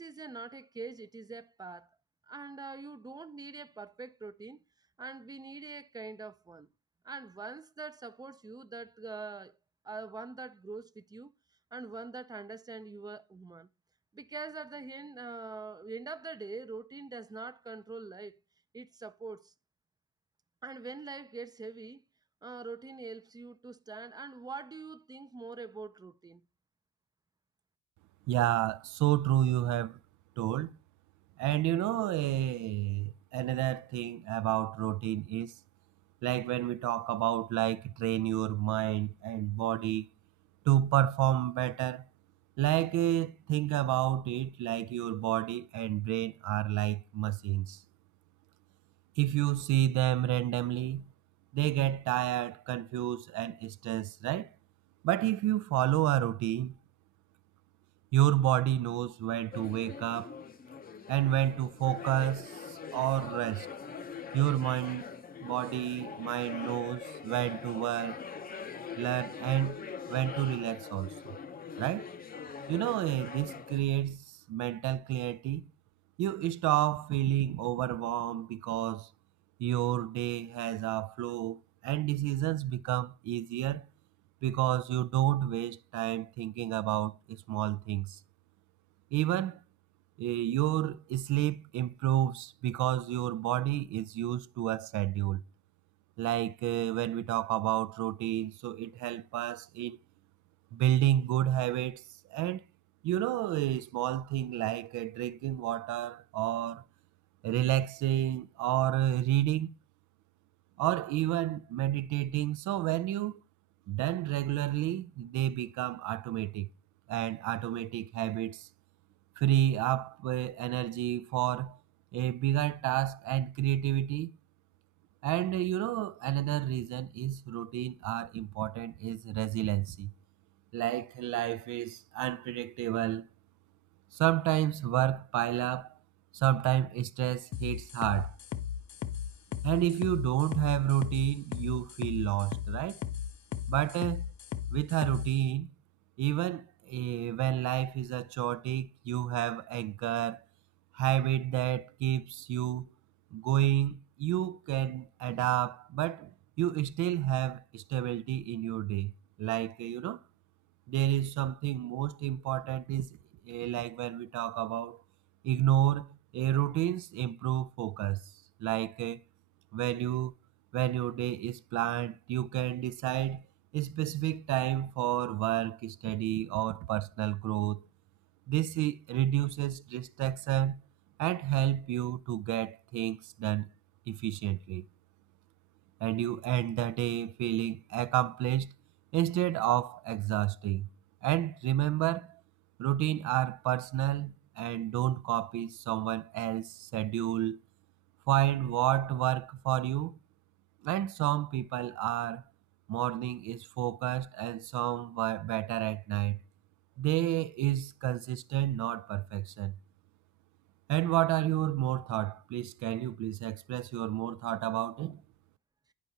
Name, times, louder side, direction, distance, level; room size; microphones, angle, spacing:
voice 1, 0.0-1.9 2.3-4.6 5.0-6.7 7.0-9.5 9.8-11.3 11.7-13.7 14.1-18.3 18.7-19.5 20.6-22.0 22.4-26.4, right 4 dB, 15° right, 0.4 m, -44 dB
voice 2, 28.3-30.0 30.4-30.7 31.4-35.5 36.2-40.1 40.7-42.0 42.6-47.8 49.2-51.1 51.5-54.5 55.0-56.8 58.1-60.3 61.1-63.7 64.3-65.0 65.4-68.2 69.0-69.8 70.1-71.3 71.8-72.1 72.7-75.7 76.2-79.1 79.6-83.8 84.4-88.2 89.1-89.6 90.2-95.4 96.2-100.0 100.7-102.6 103.0-106.8 107.4-109.7 110.8-113.4 113.9-116.7 117.1-118.7 119.4-121.8 122.1-124.3 125.2-130.1 130.7-133.3 134.1-135.9 136.3-138.4 139.6-143.0 143.7-144.2 144.7-145.7 146.2-150.4 150.9-152.8 153.3-159.1 159.4-160.2 160.9-163.2 163.4-165.0 165.4-168.2 168.6-169.2 169.7-170.3 170.7-173.4 173.7-177.9 178.5-180.8 181.2-183.7 184.1-184.8 186.0-188.7 189.1-190.9 191.2-192.3 192.8-197.6 198.3-200.1 200.8-202.4 202.9-206.4 207.0-209.7 210.9-215.2, right 13 dB, 75° right, 0.5 m, -30 dB
sound 1, 59.5-73.8, left 6 dB, 30° left, 0.6 m, -43 dB
sound 2, 137.5-145.3, left 9 dB, 70° left, 0.7 m, -36 dB
10.5 x 4.6 x 2.7 m
cardioid pair, 90°, 30 cm